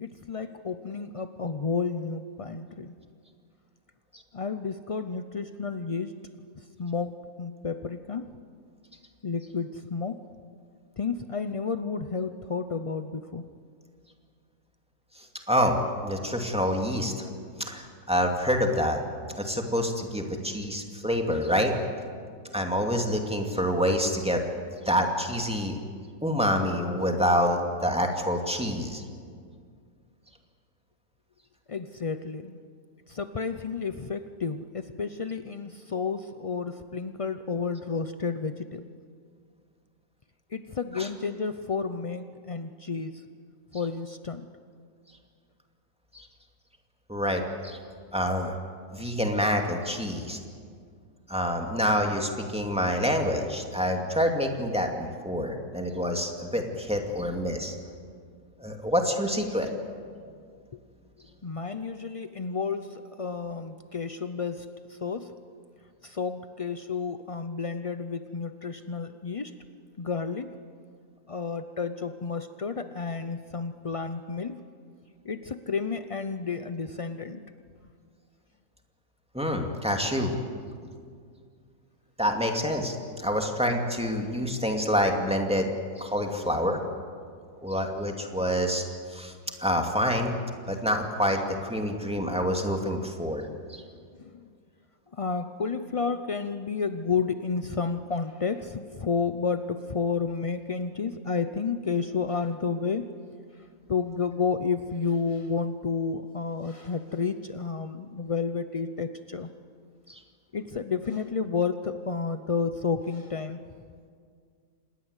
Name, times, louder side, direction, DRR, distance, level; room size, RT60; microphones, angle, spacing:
voice 1, 0.0-3.0 4.3-6.1 6.8-8.3 9.2-10.2 11.0-13.4 31.7-32.6 33.1-38.8 40.5-43.2 43.7-44.5 61.4-65.3 66.0-69.5 70.0-70.5 71.3-74.6 75.2-77.5 94.2-94.5 95.1-103.1 103.9-109.5 110.5-113.6, left 5 dB, 55° left, 10 dB, 0.3 m, -31 dB
voice 2, 15.5-17.1 17.6-19.0 19.4-21.7 22.5-24.4 24.9-25.8 26.2-29.0 41.0-41.1 46.1-46.3 47.1-47.8 48.1-48.5 48.9-50.4 51.3-57.8 58.6-59.7 79.3-80.3 82.2-85.7 86.0-86.8 87.6-89.3 89.6-90.3 90.7-93.4 93.7-93.8 110.1-110.2, equal, 5° right, 2 dB, 2.3 m, -27 dB
27.0 x 20.0 x 8.2 m, 2.1 s
omnidirectional pair, 1.6 m